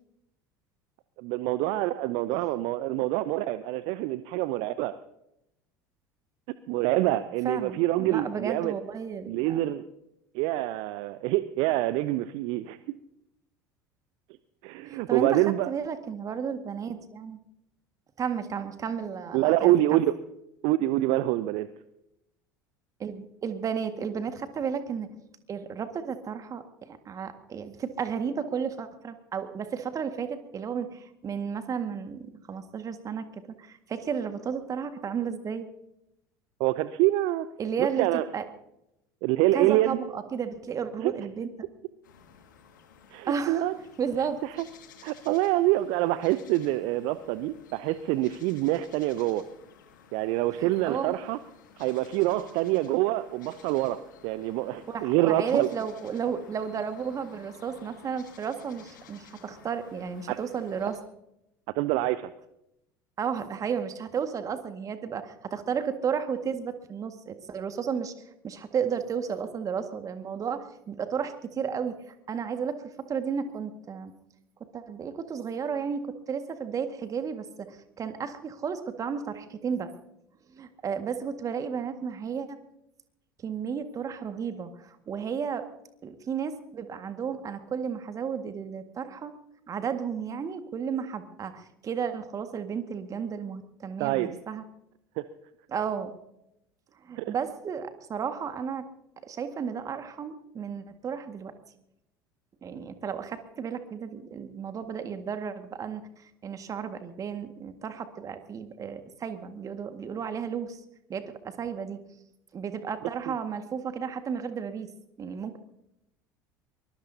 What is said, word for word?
بالموضوع الموضوع الموضوع مرعب. انا شايف ان دي حاجه مرعبه مرعبه ان يبقى فعلا في لا راجل بجد بيعمل والله ال- ليزر. يا يا نجم في ايه؟ طب انت وبعدين خدت بقى، بالك ان برضو البنات يعني، كمل كمل كمل لا لا قولي كمل قولي كمل قولي قولي مالهم البنات. ال- البنات البنات خدت بالك ان ربطة الطرحة ع- بتبقى غريبة كل فترة، او بس الفترة اللي فاتت اللي هو من, من مثلا من خمستاشر سنة كده، فاكر ربطات الطرحة كانت عاملة ازاي؟ هو كان فيها، اللي هي بصي اللي انا بتبقى اللي هي كذا الالين. طبقة كده، بتلاقي الروق البنت بالظبط. والله العظيم انا بحس ان الرابطه دي، بحس ان في دماغ تانية جوه. يعني لو شلنا اه الطرحه هيبقى في راس تانية جوه وبصه لورا، يعني ب- وع- غير راسها. وعارف لو لو لو ضربوها بالرصاص مثلا في راسها، مش مش هتختار يعني، مش هت- هتوصل لراسها. هتفضل عايشه. اه حقيقة مش هتوصل اصلا، هي تبقى هتخترق الطرح وتثبت في النص، الرصاصة مش مش هتقدر توصل اصلا لراسها. ده الموضوع بيبقى طرح كتير قوي. انا عايزه اقول لك في الفترة دي انا كنت كنت قد ايه، كنت صغيرة يعني، كنت لسه في بداية حجابي، بس كان اخري خالص كنت بعمل طرحتين بس. آه، بس كنت بلاقي بنات معايا كمية طرح رهيبة. وهي في ناس بيبقى عندهم، أنا كل ما هزود الطرحة عددهم يعني، كل ما هبقى كده خلاص البنت الجامدة المهتمية طيب بنفسها. اه بس بصراحة أنا شايفة إن ده أرحم من الطرح دلوقتي. يعني انت لو اخدت بالك كده الموضوع بدأ يتدرج بقى، ان إن الشعر بقى يبان، إن الطرحه بتبقى فيه آه، سايبه، بيقولوا بيقولوا عليها لوس، اللي هي بتبقى سايبه دي، بتبقى بصي الطرحه ملفوفه كده حتى من غير دبابيس يعني، ممكن.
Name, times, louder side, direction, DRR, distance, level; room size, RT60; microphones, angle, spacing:
voice 1, 1.2-5.0 6.7-8.7 9.3-9.9 10.3-12.8 14.6-15.7 19.3-20.1 20.6-21.7 36.6-37.5 37.8-38.2 39.2-40.2 41.0-41.1 43.1-43.7 44.4-44.7 45.0-49.4 50.1-51.4 51.8-55.7 60.3-60.4 61.7-62.3 94.0-94.4 95.2-95.3 97.2-97.3 113.3-113.4, right 16 dB, 55° right, 14 dB, 0.6 m, -26 dB
voice 2, 7.4-9.6 14.9-15.4 15.7-17.4 18.2-20.0 23.0-25.1 25.5-35.7 37.6-38.4 39.5-41.5 43.3-43.7 44.0-44.4 50.6-51.1 54.9-61.0 63.2-68.1 68.4-74.1 74.7-79.9 80.5-82.6 83.4-85.7 86.0-89.4 89.7-94.6 95.7-96.1 97.0-98.9 99.3-101.5 102.6-106.0 106.4-110.8 111.1-112.0 112.5-114.9 115.2-115.6, right 6 dB, 35° right, 8 dB, 1.8 m, -33 dB
sound 1, 42.0-61.0, left 7 dB, 70° left, 2.1 m, -54 dB
23.0 x 21.5 x 2.8 m, 0.84 s
figure-of-eight pair, 70°, 10 cm